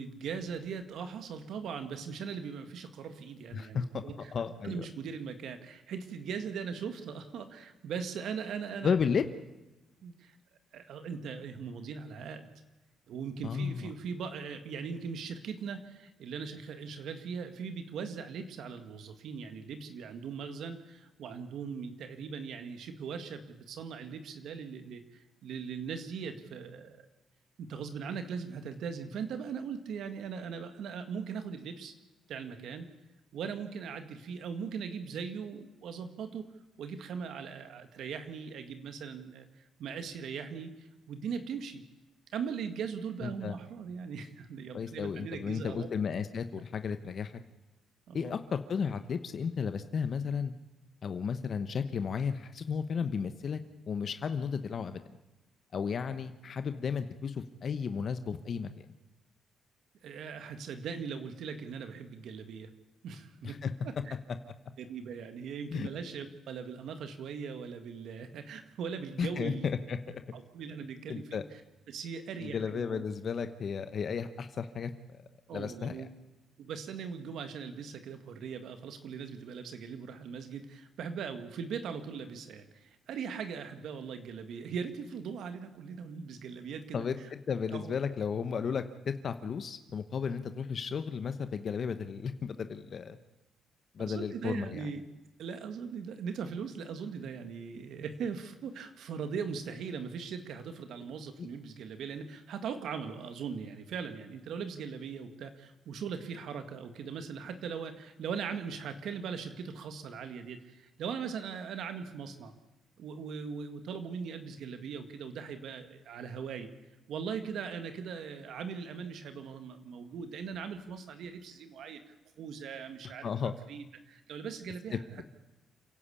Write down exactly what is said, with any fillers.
الجازة ديّة آه حصل طبعًا، بس مش أنا اللي بيبقى ما فيش القرار في إيدي أنا يعني آه، أنا أيوه. مش مدير المكان، حتّة الجازة دي أنا شُفتها آه، بس أنا أنا أنا طيب ليه؟ آه، أنت هم ماضيين على عقد، ويمكن في في آه. في بق يعني يمكن مش شركتنا اللي أنا شغ شغال فيها، في بتوزّع لبس على الموظفين، يعني اللبس بيبقى عندهم مخزن وعندهم تقريبًا يعني شِبه ورشة بت بتصنّع اللبس ده لل ل ل للناس ديّة، ف أنت غصبٍ عنّك لازم هتلتزم، فأنت بقى أنا قُلت يعني أنا أنا ب أنا ممكن آخُد اللبس بتاع المكان وأنا ممكن أعدِّل فيه أو ممكن أجيب زيّه وأضبّطه وأجيب خامة على تريّحني، أجيب مثلًا مقاس يريّحني والدنيا بتمشي، أمّا اللي يتجازوا دول بقى هم فأنت أحرار يعني كويس ربنا أوي، يبعد أنت علينا بما إن أنت الجزا قُلت والله. المقاسات والحاجة اللي تريّحك، إيه آه. أكتر قطعة لبس أنت لبستها مثلًا أو مثلًا شكل معيّن حسّيت إن هو فعلًا بيمثّلك ومش حابب إن أنت تقلعه أبدًا، أو يعني حابب دايمًا تلبسه في أي مناسبة وفي أي مكان؟ آآ هتصدّقني لو قُلت لك إن أنا باحب الجلابية غريبة يعني، هي يمكن ما لهاش علاقة لا بالأناقة شوية ولا بال ولا بالجو ال العظيم اللي إحنا بنتكلّم فيه، أنت بس هي أريح الجلابية و بالنسبة لك هي هي أي أحسن حاجة ف آه لبستها والله، يعني. وباستنى يوم الجمعة عشان ألبسها كده بحرية بقى، خلاص كل الناس بتبقى لابسة جلاليب ورايحة المسجد، باحبها أوي، وفي البيت على طول لابسها يعني، أريح حاجة أحبها والله الجلابية، يا ريت يفرضوها علينا كلنا ونلبس جلابيات كده طَب أنت أنت بالنسبة لك لو هم قالوا لك تدفع فلوس في مقابل إن أنت تروح الشغل مثلًا بالجلابية بدل ال بدل ال بدل أظن ده الفورمال يعني. يعني لأ أظن ده ندفع فلوس؟ لأ أظن ده يعني ف فرضية مستحيلة، ما فيش شركة هتفرض على الموظف إنه يلبس جلابية، لأن هتعوق عمله أظن يعني، فعلًا يعني أنت لو لابس جلابية وبتاع وشغلك فيه حركة أو كده مثلًا حتى لو لو أنا عامل مش هاتكلم بقى على شركتي الخاصة العالية ديّة، لو أنا مثلًا أنا عامل في مصنع و و و وطلبوا مني ألبس جلابية وكده وده هيبقى على هواية، والله كده أنا كده عامل الأمان مش هيبقى م م موجود، لأن أنا عامل في مصنع ليّا لبس زي معين، خوذة، مش عارف آه، عفريت، لو لبست جلابية ه الsafety.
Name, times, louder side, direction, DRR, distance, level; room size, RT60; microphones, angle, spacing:
voice 1, 0.0-4.3 4.6-9.0 10.0-10.4 10.7-12.5 13.1-27.0 27.6-32.0 32.3-32.9 33.3-36.4 36.8-41.8 42.3-45.9 48.1-48.3 60.0-62.7 63.0-63.6 63.8-64.1 64.8-69.7 70.3-71.6 71.9-73.0 75.5-76.1 76.6-87.3 87.7-87.9 94.0-95.0 95.4-112.5 113.0-116.7 117.1-125.2, right 6 dB, 75° right, 8 dB, 1.8 m, -40 dB
voice 2, 3.5-4.0 4.3-4.9 8.8-9.2 13.4-13.9 43.2-43.5 44.7-47.3 48.1-50.5 51.0-53.6 53.9-55.0 55.7-58.9 63.4-63.7 65.7-65.9 69.2-70.0 71.1-71.4 72.4-75.2 75.5-76.1 86.9-93.2 93.9-94.9 101.4-101.5 123.2-123.5 125.2-125.3, left 6 dB, 50° left, 10 dB, 1.0 m, -34 dB
29.5 x 11.0 x 8.5 m, 1.1 s
cardioid pair, 90°, 0 cm